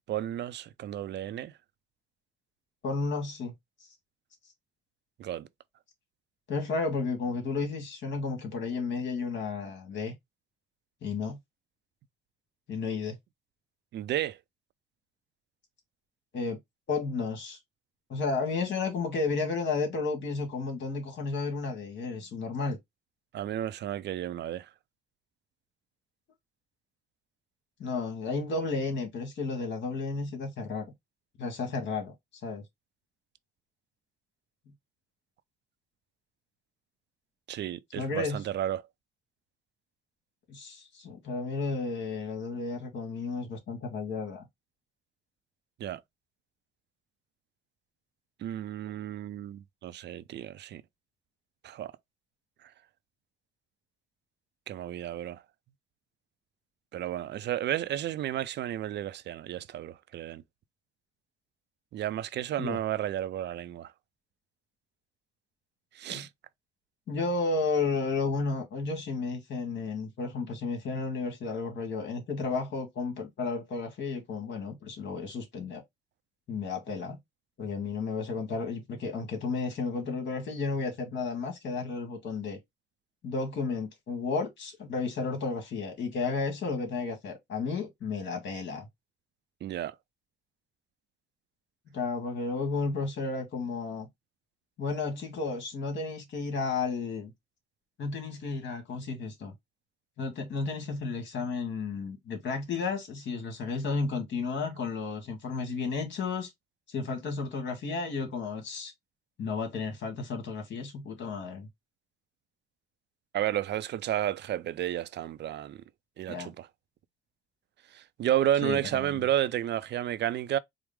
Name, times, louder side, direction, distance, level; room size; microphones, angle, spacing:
voice 1, 0.1-1.5 5.2-5.4 13.9-14.4 23.3-24.7 37.5-38.8 45.8-46.0 48.4-50.8 51.6-51.9 54.7-55.4 56.9-60.4 61.9-63.9 65.9-66.3 89.6-89.9 113.3-115.8 116.2-116.7 117.9-120.6, right 12 dB, 60° right, 0.4 m, -32 dB
voice 2, 2.8-3.5 6.5-10.1 11.0-11.4 12.7-13.2 16.3-16.6 16.9-17.6 18.1-22.8 27.8-30.8 31.4-32.1 32.4-32.6 37.9-38.4 40.5-44.5 62.6-62.8 66.1-66.2 67.1-75.8 76.5-77.2 77.6-82.6 83.2-88.9 91.9-94.1 94.8-97.3 98.0-99.5 100.2-106.5 106.9-108.9 109.4-111.7 116.3-116.5 118.6-118.8, left 4 dB, 65° left, 1.6 m, -32 dB
4.7 x 2.0 x 3.5 m
cardioid pair, 90°, 20 cm